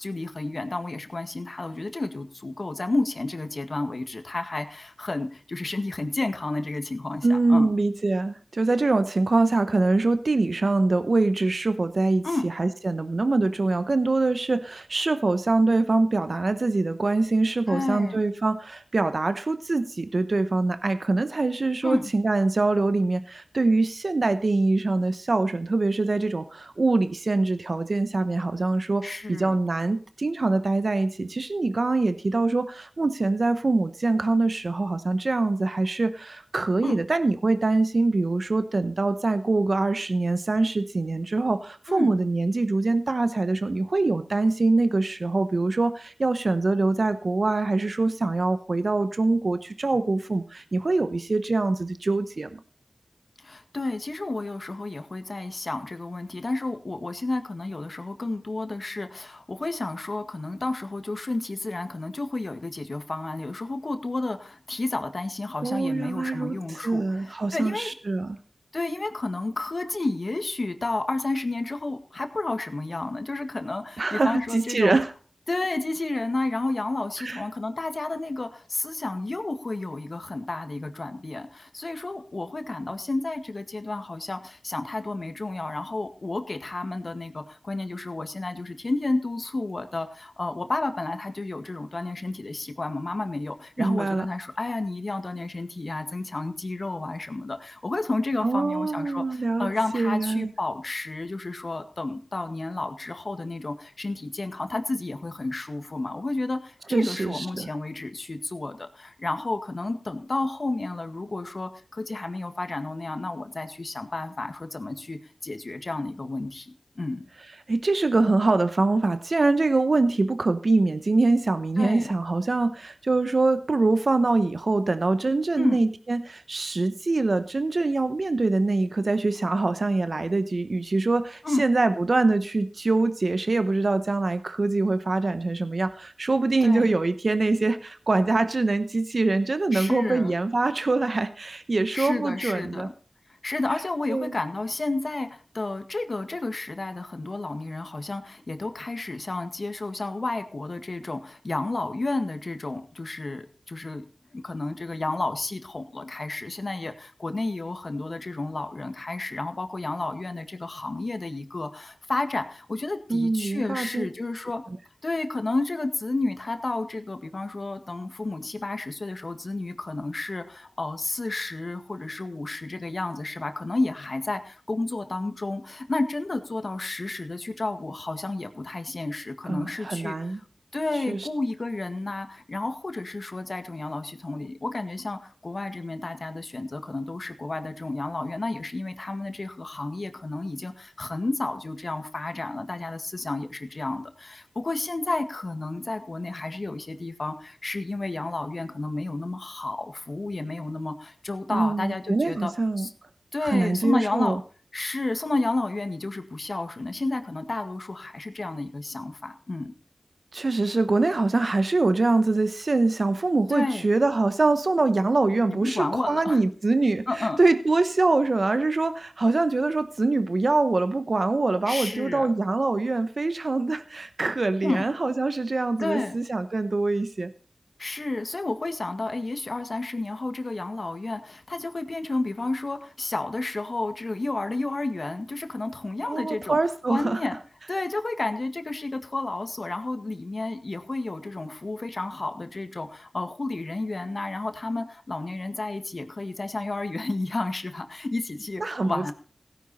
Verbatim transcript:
距离很远，但我也是关心他的，我觉得这个就足够，在目前这个阶段为止，他还很就是身体很健康的这个情况下，嗯，嗯。理解。就在这种情况下，可能说地理上的位置是否在一起嗯。还显得不那么的重要，更多的是是否向对方表达了自己的关心，是否向对哎。方表达出自己对对方的爱，可能才是说嗯。情感交流里面对于现代定义上的孝顺，特别是在这种物理限制条件下面，好像说比较是。难经常地待在一起。其实你刚刚也提到说，目前在父母健康的时候，好像这样子还是可以的，嗯。但你会担心，比如说等到再过个二十年、三十几年之后，父母嗯。的年纪逐渐大起来的时候，你会有担心那个时候，比如说要选择留在国外，还是说想要回到中国去照顾父母，你会有一些这样子的纠结吗？对，其实我有时候也会在想这个问题，但是我我现在可能有的时候更多的是，我会想说可能到时候就顺其自然，可能就会有一个解决方案，有的时候过多地提早地担心好像也哦，没有什么原来如用处。此，好对，因像为是啊。对，因为可能科技也许到二三十年之后还不知道什么样呢，就是可能比方说机这种器人。对，机器人呐，然后养老系统，可能大家的那个思想又会有一个很大的一个转变。所以说我会感到现在这个阶段好像想太多没重要，然后我给他们的那个观念就是我现在就是天天督促我的呃，我爸爸本来他就有这种锻炼身体的习惯嘛，妈妈没有，然后我明白了。就跟他说：“哎呀，你一定要锻炼身体呀，增强肌肉啊什么的。”我会从这个方面我想说，哦，了呃，让他去解。保持就是说等到年老之后的那种身体健康，他自己也会很舒服嘛，我会觉得是这个是我目是是。前为止去做的。然后可能等到后面了，如果说科技还没有发展到那样，那我再去想办法说怎么去解决这样的一个问题，嗯。诶，这是个很好的方法，既然这个问题不可避免，今天想明天哎。想，好像就是说不如放到以后，等到真正那嗯。天实际了，真正要面对的那一刻再去想，好像也来得及。与其说嗯。现在不断地去纠结，谁也不知道将来科技会发展成什么样，说不定就对。有一天那些管家智能机器人真的能够被是。研发出来，也说不是的是准的。的，是的，而且我也会对。感到现在的这个这个时代的很多老年人好像也都开始像接受像外国的这种养老院的这种就是就是可能这个养老系统了开始。现在也国内也有很多的这种老人开始，然后包括养老院的这个行业的一个发展。我觉得嗯，的明白这确是，就是说对。对，可能这个子女他到这个比方说等父母七八十岁的时候，子女可能是，呃，四十或者是五十这个样子是吧？可能也还在工作当中，那真的做到实时地去照顾，好像也不太现实，可能嗯，是去很难，对，确实。雇一个人呐，然后或者是说在这种养老系统里，我感觉像国外这边大家的选择可能都是国外的这种养老院，那也是因为他们的这个行业可能已经很早就这样发展了，大家的思想也是这样的。不过现在可能在国内还是有一些地方，是因为养老院可能没有那么好，服务也没有那么周到，大嗯，家就国内觉得好像送对，很难接送到养老受。是，送到养老院你就是不孝顺的，现在可能大多数还是这样的一个想法，嗯。确实是，国内好像还是有这样子的现象，父母会对。觉得好像送到养老院不你不是管我了，夸你子女嗯嗯。对，多孝顺，而是说好像觉得说子女不要我了，不管我了，把我丢到是。养老院，非常地可怜，嗯，好像是这样子的思对。想更多一些。是，所以我会想到，诶，也许二三十年后这个养老院，它就会变成比方说小的时候这个幼儿的幼儿园，就是可能同样的哦，这种托儿所。观念。对，就会感觉这个是一个托老所，然后里面也会有这种服务非常好的这种，呃，护理人员呐，然后他们老年人在一起也可以再像幼儿园一样是吧，一起去那很不错。玩。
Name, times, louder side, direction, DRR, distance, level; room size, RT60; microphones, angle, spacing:
voice 1, 0.0-7.7 12.2-12.5 17.7-18.2 21.8-22.1 29.0-29.6 36.8-37.0 41.9-42.1 53.4-67.9 68.7-74.9 75.5-117.2 121.8-122.1 125.6-125.9 131.4-131.7 136.6-136.9 139.7-140.3 141.9-142.9 143.4-154.1 154.3-164.6 165.0-180.4 180.7-202.5 202.8-202.9 203.3-204.4 204.7-209.7 213.5-213.9 215.5-216.4 217.1-217.4 221.7-222.3 224.6-224.8 225.8-226.2 227.8-236.6 236.9-237.4 237.7-249.1, left 2 dB, 60° left, 7 dB, 1.8 m, -31 dB
voice 2, 7.2-52.6 65.6-68.4 74.0-75.1 77.2-77.4 93.8-94.3 98.4-100.5 106.9-107.7 117.7-142.9 144.1-144.4 163.1-164.1 179.5-180.4 181.1-181.3 201.5-202.9 203.4-204.4 210.3-227.3 236.1-237.2 248.6-249.1, right 3 dB, 65° right, 11 dB, 0.9 m, -24 dB
16.5 x 10.0 x 4.2 m, 0.41 s
cardioid pair, 45°, 0 cm